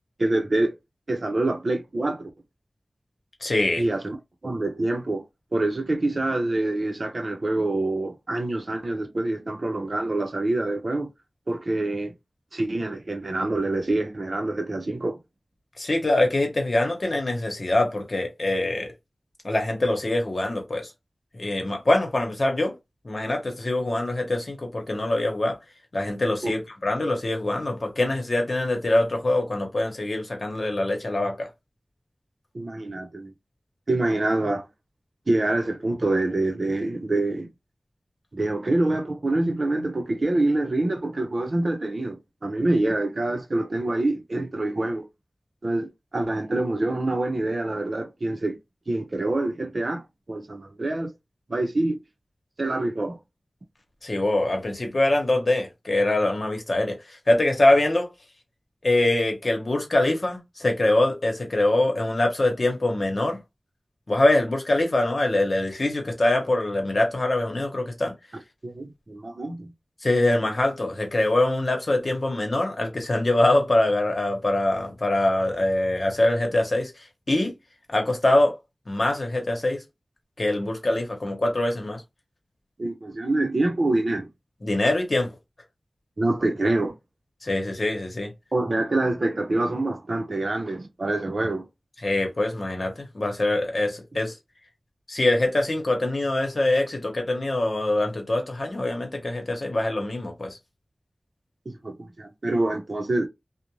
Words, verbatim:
que desde que salió la Play cuatro y Sí, hace un montón de tiempo. Por eso es que quizás eh, sacan el juego años, años después y están prolongando la salida del juego, porque siguen generándole, le sigue generando G T A cinco. sí, claro, es que te fijas, no tiene necesidad porque eh, la gente lo sigue jugando, pues. Y, ma- bueno, para empezar yo, imagínate, te sigo jugando G T A cinco porque no lo había jugado. La gente lo sigue comprando y lo sigue jugando. ¿Por qué necesidad tienen de tirar otro juego cuando pueden seguir sacándole la leche a la vaca? Imagínate, te imaginaba llegar a ese punto de, de, de, de, de, ok, lo voy a posponer simplemente porque quiero y le rinde porque el juego es entretenido. A mí me llega y cada vez que lo tengo ahí, entro y juego. Entonces, a la gente le emociona, una buena idea, la verdad. Quien, se, quien creó el G T A o el San Andreas, Vice City, se la rifó. Sí, bo, al principio eran dos D, que era una vista aérea. Fíjate que estaba viendo eh, que el Burj Khalifa se creó, eh, se creó en un lapso de tiempo menor. Vos sabés, el Burj Khalifa, ¿no? El, el edificio que está allá por los Emiratos Árabes Unidos, creo que está. Sí, más juntos. Sí, el más alto. Se creó en un lapso de tiempo menor al que se han llevado para, agar- a- para, para eh, hacer el G T A seis. Y ha costado más el G T A seis que el Burj Khalifa, como cuatro veces más. En cuestión de tiempo o dinero, Dinero y tiempo. no te creo. Sí, sí, sí, sí, sí. O sea que las expectativas son bastante grandes para ese juego. Sí, pues imagínate, va a ser, es, es, si el G T A cinco ha tenido ese éxito que ha tenido durante todos estos años, obviamente que el G T A seis va a ser lo mismo, pues. Hijo de pucha. Pero entonces,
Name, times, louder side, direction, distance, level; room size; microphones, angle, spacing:
voice 1, 0.2-0.7 1.1-2.3 3.8-4.2 4.4-5.2 5.5-11.1 11.5-12.1 12.5-15.2 26.4-26.5 32.5-33.3 33.9-34.7 35.3-37.5 38.3-45.1 45.6-48.6 48.9-51.1 51.5-52.0 52.6-53.2 68.6-69.7 82.8-84.3 86.2-86.9 88.5-91.7 101.7-103.3, right 2 dB, 60° right, 0.6 m, -26 dB
voice 2, 3.4-3.8 15.8-18.9 19.4-20.9 21.3-22.7 23.0-25.6 25.9-31.5 54.0-58.1 58.8-63.4 64.1-68.1 70.0-76.9 77.3-77.5 77.9-78.6 78.9-79.8 80.4-82.0 84.6-85.3 87.4-88.3 92.0-94.3 95.1-100.6, left 1 dB, 55° left, 1.0 m, -24 dB
2.5 x 2.1 x 3.0 m
wide cardioid pair, 60°, 0 cm